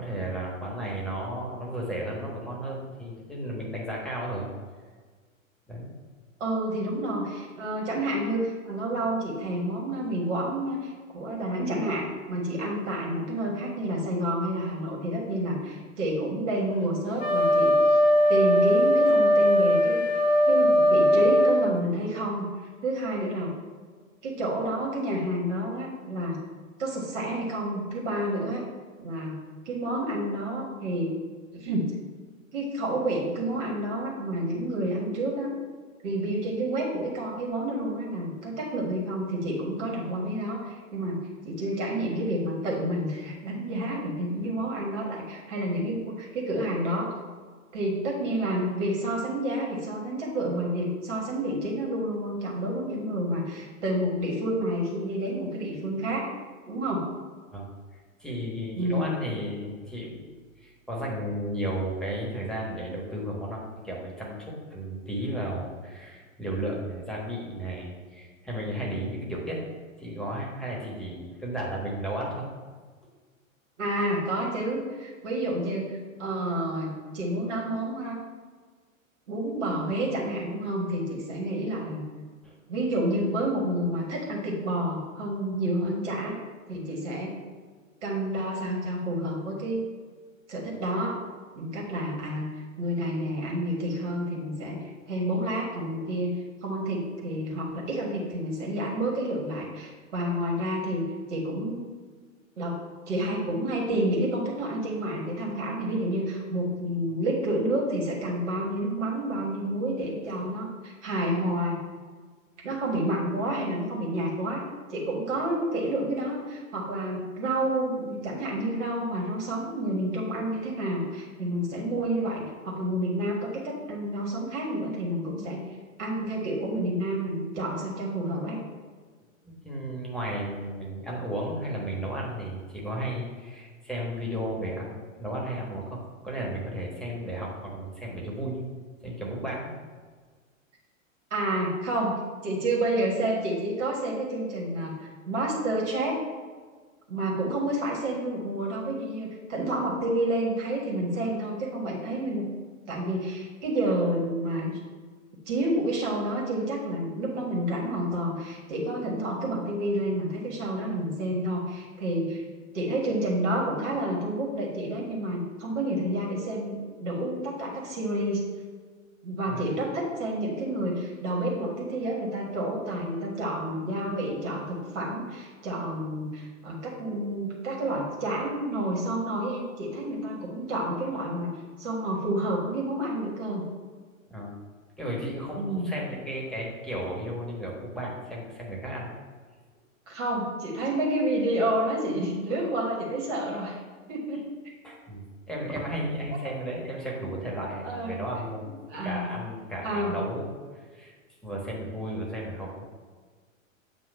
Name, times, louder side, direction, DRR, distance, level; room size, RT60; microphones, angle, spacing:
voice 1, 0.0-4.5 5.7-5.9 57.5-60.2 60.6-69.6 70.0-72.4 82.4-82.5 129.6-138.6 139.0-139.7 169.4-169.7 184.3-184.6 185.0-189.1 194.8-198.7 199.0-201.1 201.4-202.8, right 1 dB, ahead, -4 dB, 1.2 m, -34 dB
voice 2, 6.4-18.0 18.3-20.1 20.5-22.5 22.8-23.5 24.2-26.4 26.8-28.7 29.0-29.3 29.6-31.1 31.5-31.9 32.5-35.5 36.0-41.2 41.4-47.1 47.7-56.3 56.7-57.0 58.8-59.2 73.8-78.2 79.3-82.0 82.7-86.3 86.7-87.3 88.0-89.8 90.5-91.2 91.5-101.0 101.3-101.9 102.6-102.8 103.1-111.8 112.6-114.6 114.9-125.6 126.0-128.6 141.3-142.1 142.4-146.2 147.1-152.5 152.9-154.8 155.5-162.4 162.7-168.5 169.2-181.5 181.8-183.6 185.5-185.9 190.1-193.8 194.1-194.5 197.8-198.2 198.6-199.3 199.8-200.2, right 1 dB, 60° right, -2 dB, 1.6 m, -29 dB
Wind instrument woodwind instrument, 17.2-21.6, equal, 60° left, 1.9 m, -20 dB
7.8 x 2.7 x 5.6 m, 1.5 s
figure-of-eight pair, 105°, 41 cm